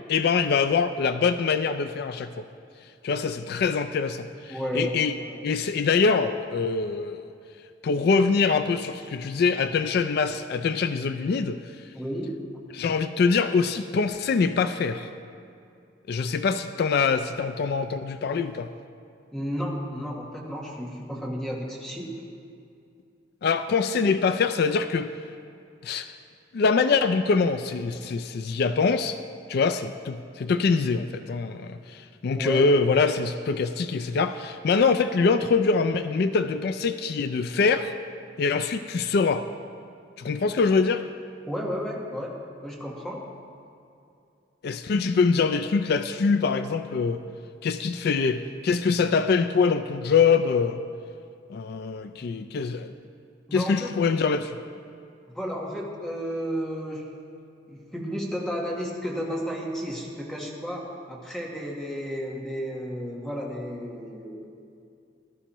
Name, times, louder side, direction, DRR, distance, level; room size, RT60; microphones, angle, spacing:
voice 1, 0.1-2.5 2.8-5.1 5.4-7.2 7.8-11.9 12.7-15.1 16.1-18.7 23.4-25.1 25.8-26.1 26.5-29.2 29.5-37.9 38.4-39.5 40.2-41.0 44.6-47.2 47.6-50.8 51.5-52.9 53.5-54.6, left 5 dB, 55° left, 10 dB, 0.3 m, -24 dB
voice 2, 4.5-5.4 11.9-12.4 19.3-22.1 32.4-32.7 41.5-42.3 42.6-43.3 53.5-53.9 55.3-57.1 57.7-64.4, equal, 5° left, -3 dB, 1.2 m, -32 dB
14.5 x 12.0 x 3.0 m, 2.5 s
head